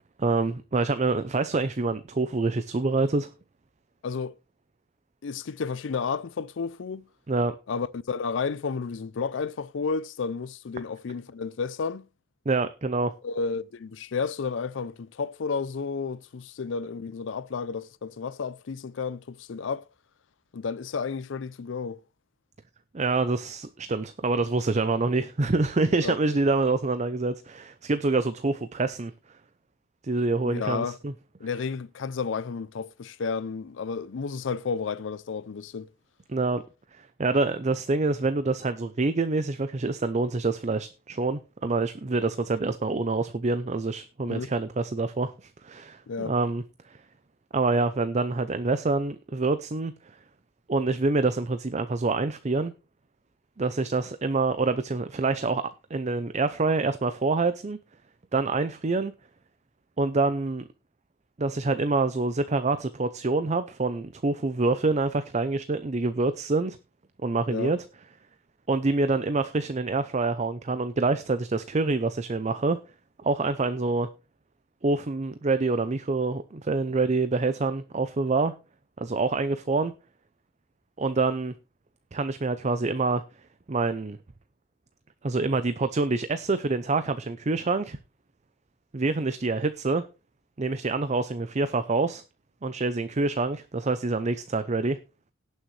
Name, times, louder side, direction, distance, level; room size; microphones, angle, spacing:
voice 1, 0.2-3.3 7.3-7.5 12.5-13.1 22.9-29.1 30.0-31.1 36.3-36.6 36.9-47.0 47.5-49.9 50.7-52.7 53.6-57.8 58.3-59.1 60.0-60.7 61.4-66.8 67.2-67.8 68.7-72.8 73.2-74.1 74.8-78.5 79.0-79.9 81.0-81.5 82.1-83.2 83.7-84.2 85.2-88.0 88.9-90.0 90.6-92.2 92.6-95.0, right 3 dB, 35° right, 0.6 m, -26 dB
voice 2, 4.0-4.3 5.2-7.0 7.7-12.0 13.2-19.9 20.5-22.0 26.0-26.2 30.5-31.0 31.4-35.9 44.2-44.5 46.1-46.3 67.5-67.7, left 5 dB, 70° left, 0.5 m, -32 dB
17.5 x 6.4 x 3.2 m
head